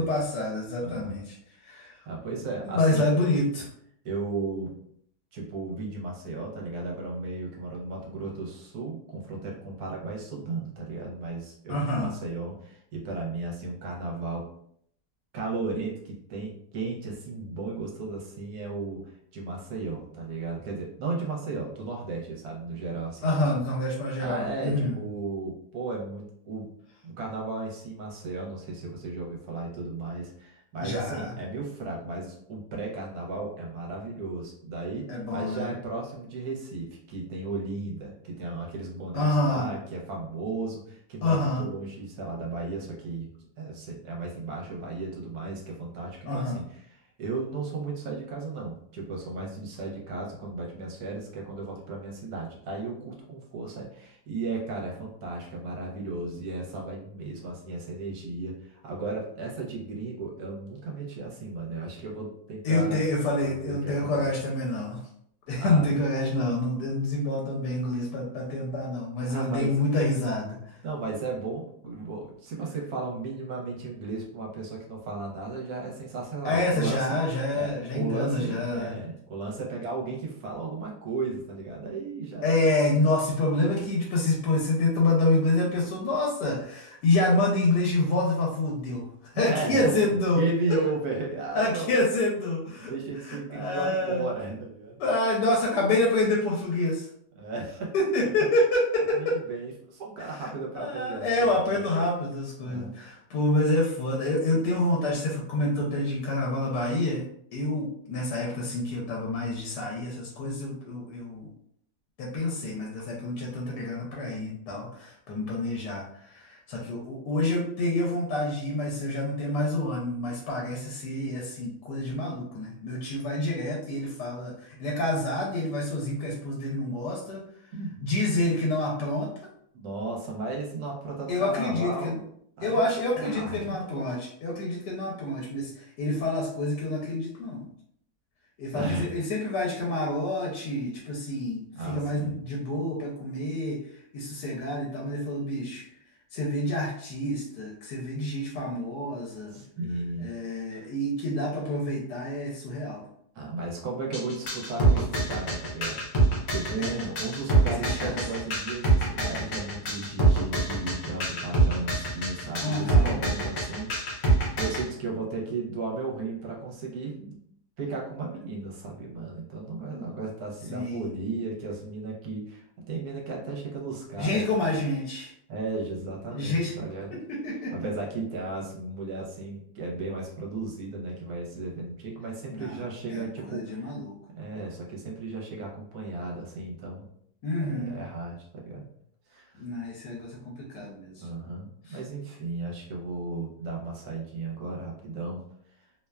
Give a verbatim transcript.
passado, exatamente. Ah, pois é, Mas lá é assim, bonito. eu, tipo, vim de Maceió, tá ligado? Agora eu meio que moro no Mato Grosso do Sul, com fronteira com o Paraguai, estudando, tá ligado? Mas eu vim de Aham. Maceió e para mim, assim, um carnaval calorento que tem, quente, assim, bom e gostoso assim, é o de Maceió, tá ligado? Quer dizer, não de Maceió, do Nordeste, sabe? No geral, assim. Aham, do Nordeste para Ah, geral. é, Uhum. tipo, pô, é muito. O, o carnaval em si, em Maceió, não sei se você já ouviu falar e tudo mais, mas assim, Já. é meio fraco, mas o pré-carnaval é maravilhoso. Daí, É mas bom, já é né? próximo de Recife, que tem Olinda, que tem aqueles bonés lá, Aham. que é famoso, que não é muito Aham. longe, sei lá, da Bahia, só que é, se- é mais embaixo, Bahia e tudo mais, que é fantástico. Então, assim, Aham. eu não sou muito de sair de casa, não. Tipo, eu sou mais de sair de casa quando bate minhas férias, que é quando eu volto pra minha cidade. Aí eu curto com força. E é, cara, é fantástico, é maravilhoso. E é essa vibe mesmo, assim, essa energia. Agora, essa de gringo, eu nunca meti assim, mano. Eu acho que eu vou Eu, tentar tenho, eu falei, eu ver o não que tenho coragem acontece. também, não. Eu não tenho Ah, coragem, não. Não, eu não desembola tão bem inglês para tentar, não. Mas ah, eu dei mas. muita risada. Não, mas é bom. bom, Se você fala minimamente inglês com uma pessoa que não fala nada, já é sensacional. O Essa lance já, é, já, já o engana, lance já. é, o lance é pegar alguém que fala alguma coisa, tá ligado? Aí já. É, nossa, o problema é que, tipo assim, pô, você tenta mandar o inglês e a pessoa, nossa, e já manda em inglês de volta e fala, fodeu. É, Aqui não. acertou. Game over. Ah, Aqui não. acertou. Deixa esse filho Ah, agora, tá ligado? ai, nossa, acabei de aprender português. É. Muito bem. Eu sou um cara rápido para aprender Ah, as é, eu coisas, aprendo né? rápido as coisas. É. Pô, mas é foda. Eu, eu tenho vontade, você comentou até de Carnaval na Bahia. Eu, nessa época, assim, que eu tava mais de sair, essas coisas, eu, eu, eu até pensei, mas nessa época eu não tinha tanta grana pra ir e tal, pra me planejar. Só que eu- hoje eu teria vontade de ir, mas eu já não tenho mais o ânimo. Mas parece ser, assim, coisa de maluco, né? Meu tio vai direto e ele fala. Ele é casado e ele vai sozinho porque a esposa dele não gosta. Diz ele que não apronta. Nossa, mas não apronta no Eu acredito carnaval? que. Eu Aí é acho, eu acredito que ele não sacanagem. apronte. Eu acredito que ele não apronte, mas ele fala as coisas que eu não acredito, não. Ele fala que ele sempre vai de camarote, tipo assim, Ah, fica mais sim. de boa pra comer e sossegado e tal, mas ele falou, bicho, você vê de artista, que você vê de gente famosa, Sim. é, e que dá pra aproveitar é surreal. Ah, mas como é que eu vou disputar com esses caras, tá ligado? Tipo, um, um dos Você lugares que eu esquece. gosto de ir, esses caras que é muito de jeito de jump, tá? Jump, ski, sabe? Dos Aham. eventos assim. Eu sinto que eu vou ter que doar meu rim pra conseguir ficar com uma menina, sabe, mano? Então não vai não gostar assim da Sim. folia, que as minas que. Tem mina que até chega nos Gente caras. como a gente. É, exatamente, tá Gente. ligado? Apesar que tem as mulheres assim, que é bem mais produzida, né? Que vai a esses eventos chique, mas sempre já Não, chega, é coisa tipo. de maluco. É, só que sempre já chega acompanhada, assim, então. É, é Uhum. hard, tá ligado? Não, esse negócio é complicado mesmo. Aham. Mas enfim, acho que eu vou dar uma saidinha agora, rapidão.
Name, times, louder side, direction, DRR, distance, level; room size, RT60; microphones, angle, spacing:
voice 1, 0.0-1.3 1.6-2.0 2.6-3.7 11.7-12.1 23.2-25.0 30.8-31.3 35.1-35.7 39.1-39.7 41.2-41.7 46.2-46.6 62.6-65.0 65.5-70.8 76.4-78.9 82.4-89.1 89.3-90.4 91.5-92.9 93.2-94.3 95.0-97.1 97.9-99.4 100.2-107.2 107.5-111.5 112.2-127.4 128.0-129.3 131.3-132.2 132.6-137.7 138.6-143.8 144.1-145.8 146.3-149.6 150.2-153.0 156.8-157.0 157.8-158.2 162.6-163.2 169.9-170.0 170.7-171.1 174.2-175.3 176.3-176.7 177.1-177.9 182.5-182.8 183.1-184.2 187.4-188.0 189.5-191.2 191.9-192.0, left 2 dB, 85° left, -2 dB, 1.2 m, -27 dB
voice 2, 0.8-1.2 1.7-1.8 2.1-3.1 4.0-4.8 5.3-14.5 15.3-23.7 24.2-26.7 27.0-43.3 43.6-63.0 63.4-64.3 65.6-65.9 69.2-69.8 70.8-77.2 77.5-82.7 83.8-83.9 89.3-91.9 92.8-95.0 97.4-97.9 98.4-98.5 99.2-101.9 102.6-103.0 127.8-128.1 129.8-132.2 132.6-133.8 138.7-139.1 141.7-142.4 149.5-150.3 150.7-150.9 153.3-167.4 167.8-174.7 175.5-177.2 177.5-183.9 184.3-187.1 187.6-188.9 189.3-189.6 190.8-190.9 191.2-195.4, right 3 dB, 75° right, -1 dB, 1.1 m, -35 dB
sound 1, 154.1-164.8, right 3 dB, 65° left, 1.0 m, -24 dB
2.9 x 2.1 x 2.2 m, 0.67 s
omnidirectional pair, 1.7 m